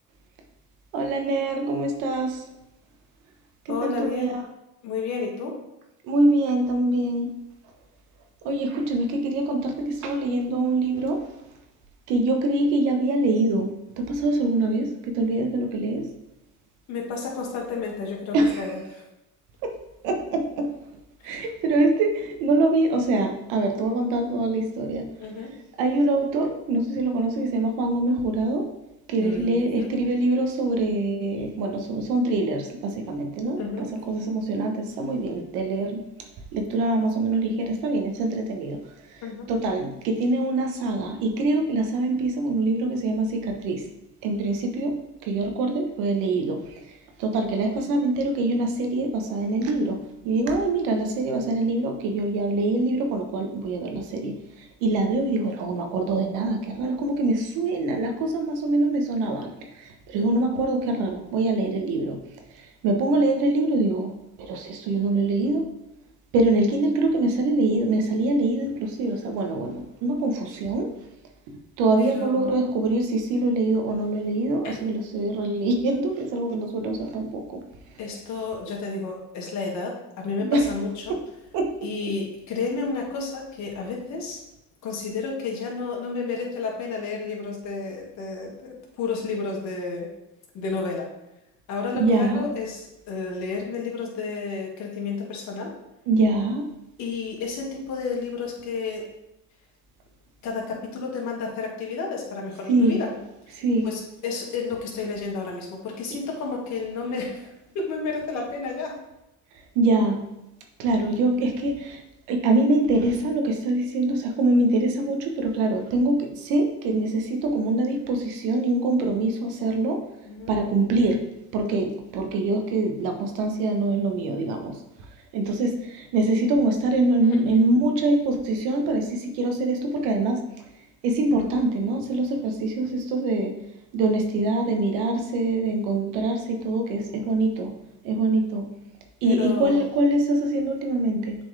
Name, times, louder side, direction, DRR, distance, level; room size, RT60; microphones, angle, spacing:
voice 1, 0.9-2.4 3.7-4.3 6.1-7.3 8.4-11.2 12.1-13.7 14.0-14.9 15.1-16.0 18.3-18.6 19.6-19.7 20.0-20.7 21.2-25.0 25.8-28.6 29.1-36.0 36.5-38.8 39.5-43.8 44.2-45.0 45.2-46.6 47.2-50.0 50.2-54.3 54.8-59.5 60.1-62.2 62.8-64.1 64.4-65.6 66.3-70.9 71.8-77.6 80.4-80.7 81.1-81.2 81.5-81.7 92.0-92.5 96.1-96.7 102.7-103.0 103.6-103.9 106.1-106.2 109.8-110.2 110.8-112.0 112.3-120.0 120.5-121.2 121.5-124.7 125.3-130.4 131.0-133.5 133.9-137.7 138.0-138.6 139.2-141.3, right 2 dB, 90° right, 5 dB, 1.2 m, -24 dB
voice 2, 3.7-4.4 4.8-5.6 16.9-19.0 21.2-21.5 25.2-25.5 29.2-29.9 33.6-33.9 39.2-39.5 72.0-72.5 74.6-74.8 78.0-81.1 81.8-84.4 84.8-90.1 90.5-91.1 91.7-95.7 97.0-99.0 100.4-103.1 103.8-107.5 107.7-108.9 120.3-120.5 127.2-127.4 139.2-139.9, left 4 dB, 65° left, -1 dB, 2.0 m, -31 dB
7.6 x 4.5 x 3.3 m, 0.91 s
cardioid pair, 105°, 30 cm